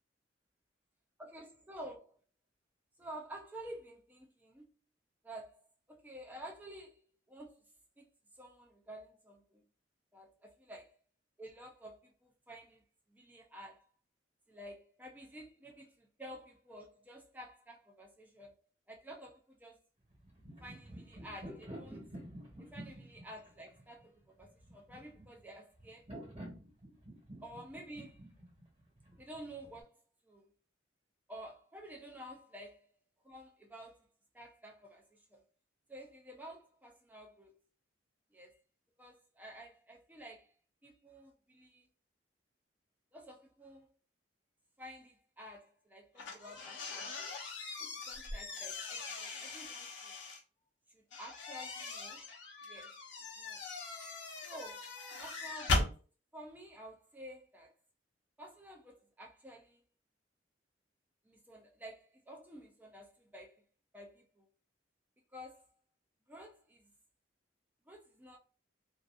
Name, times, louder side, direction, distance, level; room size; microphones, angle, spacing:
voice 1, 1.2-2.2 3.0-4.7 5.2-7.0 7.3-7.7 8.0-8.1 8.3-9.6 10.1-10.9 11.4-12.8 13.1-13.9 14.5-18.6 18.9-19.8 20.6-22.0 22.6-26.1 27.4-28.2 29.2-30.0 30.2-30.5 31.3-32.9 33.2-34.1 34.3-35.4 35.9-37.6 38.3-38.6 39.0-40.5 40.8-41.9 43.1-43.9 44.8-47.3 47.8-50.1 50.9-52.2 52.7-53.0 53.4-53.6 54.4-54.9 55.2-55.9 56.3-57.7 58.4-59.8 61.2-63.6 63.9-64.5 65.3-65.7 66.3-66.9 67.9-68.4, right 1 dB, 10° right, 0.5 m, -51 dB
sound 1, 20.1-29.8, right 1 dB, 35° right, 1.2 m, -50 dB
sound 2, 46.2-50.4 51.1-55.9, left 3 dB, 80° left, 0.8 m, -39 dB
2.6 x 2.5 x 2.4 m
head